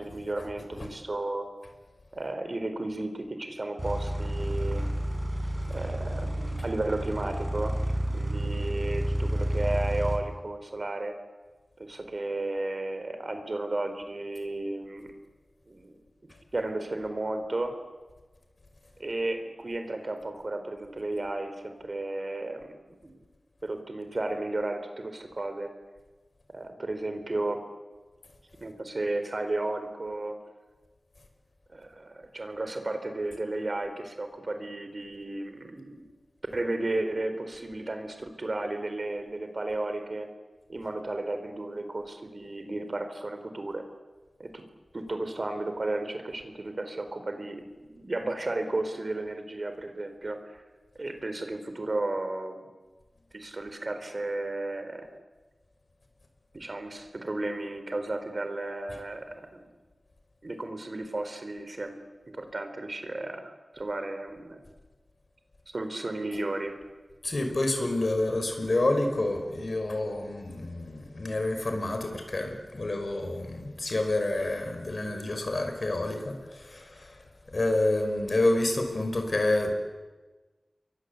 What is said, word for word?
di miglioramento, visto eh, i requisiti che ci siamo posti eh, a livello climatico, quindi tutto quello che è eolico e solare. Penso che al giorno d'oggi stiano investendo molto, e qui entra in campo ancora per esempio l'A I, sempre per ottimizzare e migliorare tutte queste cose. Eh, per esempio, non so se sai, l'eolico, eh, c'è una grossa parte de- dell'A I che si occupa di, di prevedere possibili danni strutturali delle, delle pale eoliche, in modo tale da ridurre i costi di, di riparazione future. E tu, tutto questo ambito, quale la ricerca scientifica, si occupa di di abbassare i costi dell'energia, per esempio, e penso che in futuro, visto le scarse, diciamo, i problemi causati dal, dai combustibili fossili, sia importante riuscire a trovare un, soluzioni migliori. Sì, poi sul, sull'eolico io mi ero informato perché volevo sia avere dell'energia solare che eolica. Eh, avevo visto appunto che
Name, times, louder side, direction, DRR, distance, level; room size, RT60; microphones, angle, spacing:
voice 1, 0.0-1.5 2.1-4.9 5.7-7.8 8.1-11.1 11.8-15.1 15.7-16.0 16.5-17.8 19.0-23.2 23.6-25.7 26.5-27.7 28.6-30.4 31.7-36.0 36.5-40.3 40.7-43.8 44.4-44.6 44.9-47.6 47.9-50.6 51.0-52.7 53.3-55.1 56.5-59.7 60.4-62.0 62.3-64.6 65.7-66.7, right 2 dB, 55° right, 7 dB, 4.2 m, -33 dB
sound 1, 3.8-10.2, right 1 dB, 30° right, 6.2 m, -30 dB
voice 2, 67.2-79.7, left 2 dB, 60° left, 5 dB, 5.6 m, -28 dB
29.5 x 23.5 x 8.4 m, 1.2 s
wide cardioid pair, 50°, 0 cm